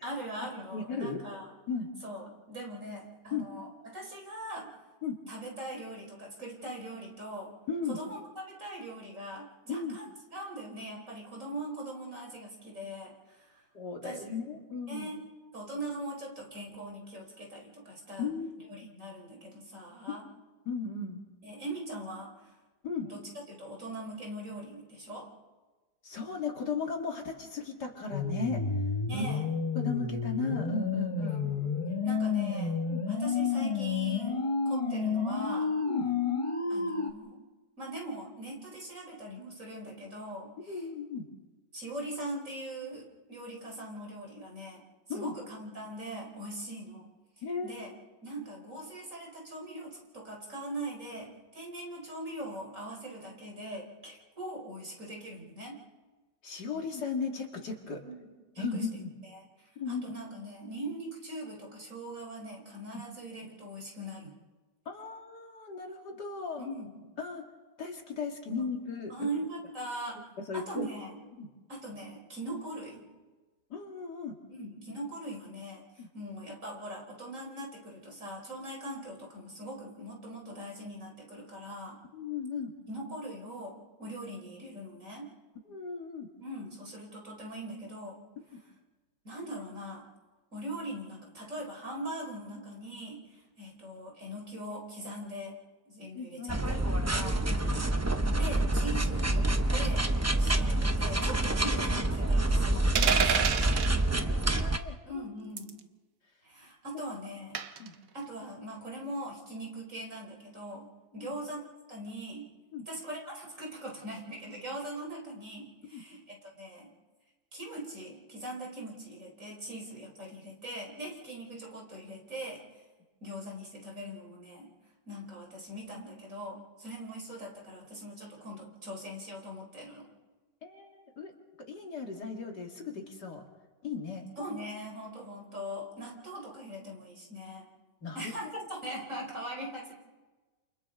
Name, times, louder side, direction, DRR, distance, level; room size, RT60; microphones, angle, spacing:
voice 1, 0.0-1.5 2.0-4.7 5.3-7.5 7.9-13.6 14.0-14.6 14.9-15.2 15.5-18.3 18.7-20.2 21.4-22.5 23.0-25.3 29.1-29.5 31.3-31.7 32.0-32.8 33.1-35.7 36.7-37.4 37.8-40.9 41.7-44.8 45.1-47.1 47.6-47.9 48.2-55.8 58.0-58.3 58.5-59.0 59.3-64.4 66.6-67.1 68.5-68.7 69.1-70.2 70.5-71.2 71.7-73.0 74.5-82.0 82.9-83.7 84.0-85.3 86.4-88.2 89.2-90.1 90.5-95.5 95.9-97.4 98.3-100.0 100.4-103.8 105.0-105.8 106.4-107.6 108.1-110.9 111.1-111.6 111.9-112.5 112.9-116.9 117.5-122.8 123.2-124.7 125.1-130.1 134.4-137.7 138.1-139.9, right 1 dB, 45° right, -1 dB, 4.6 m, -41 dB
voice 2, 0.7-1.2 1.7-1.9 3.3-3.5 5.0-5.2 7.7-8.0 9.7-10.0 13.7-15.0 18.2-18.5 20.1-20.2 20.7-21.2 22.8-23.1 26.0-28.6 29.1-29.3 29.7-31.5 32.9-33.0 35.8-36.1 40.7-41.3 45.1-45.3 47.4-47.8 56.4-58.0 58.6-59.1 59.8-60.1 62.9-63.0 64.9-66.7 67.2-67.4 67.8-69.1 70.5-70.9 71.4-71.5 73.7-74.4 76.0-76.1 82.1-82.7 85.7-86.3 96.0-96.8 103.9-105.2 107.8-107.9 111.2-111.3 112.7-112.9 115.9-116.0 130.6-131.3 131.7-133.4 133.8-134.2 138.0-138.3, left 5 dB, 70° left, 1 dB, 2.9 m, -36 dB
sound 1, 28.1-37.1, left 5 dB, 20° left, 1.0 m, -30 dB
sound 2, 96.5-104.8, right 1 dB, 25° right, 0.3 m, -27 dB
sound 3, 103.0-103.9 105.6-105.8 107.6-107.9, right 7 dB, 85° right, 1.7 m, -27 dB
29.0 x 29.0 x 3.8 m, 1.3 s
omnidirectional pair, 1.8 m